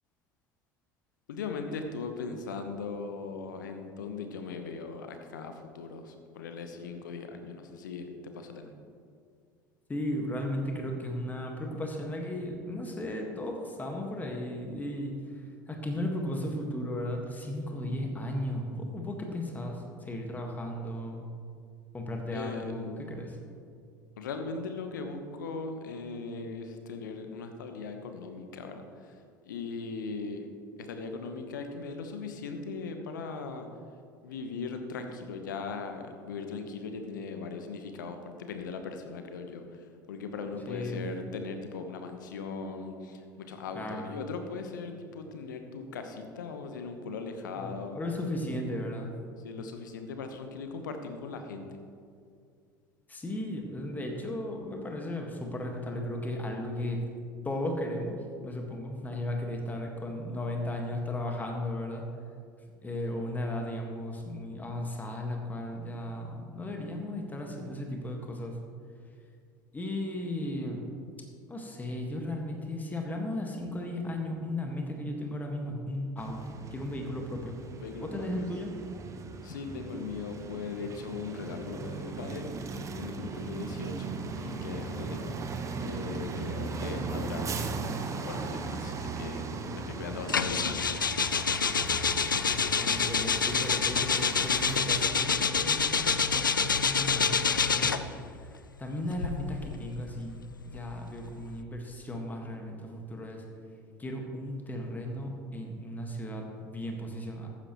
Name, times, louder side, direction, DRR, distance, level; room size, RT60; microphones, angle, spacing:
voice 1, 1.3-8.7 22.3-23.0 24.2-29.1 29.4-30.4 30.8-33.7 34.2-39.6 40.1-48.0 49.4-51.7 77.7-78.4 79.4-82.5 82.9-85.3 85.8-90.7, left 4 dB, 75° left, 6 dB, 1.1 m, -39 dB
voice 2, 9.9-21.2 21.9-23.4 40.7-41.0 43.7-44.1 47.5-49.1 53.1-57.0 57.4-62.1 62.8-68.6 69.7-70.9 71.5-77.6 78.0-78.7 92.3-97.9 98.2-103.4 104.0-107.5, left 1 dB, 15° left, 2 dB, 1.7 m, -35 dB
sound 1, 76.2-94.8, right 4 dB, 30° right, 0.9 m, -38 dB
sound 2, 90.3-98.2 99.0-101.5, left 5 dB, 90° left, 0.4 m, -27 dB
14.0 x 10.5 x 3.1 m, 2.3 s
figure-of-eight pair, 70°, 10 cm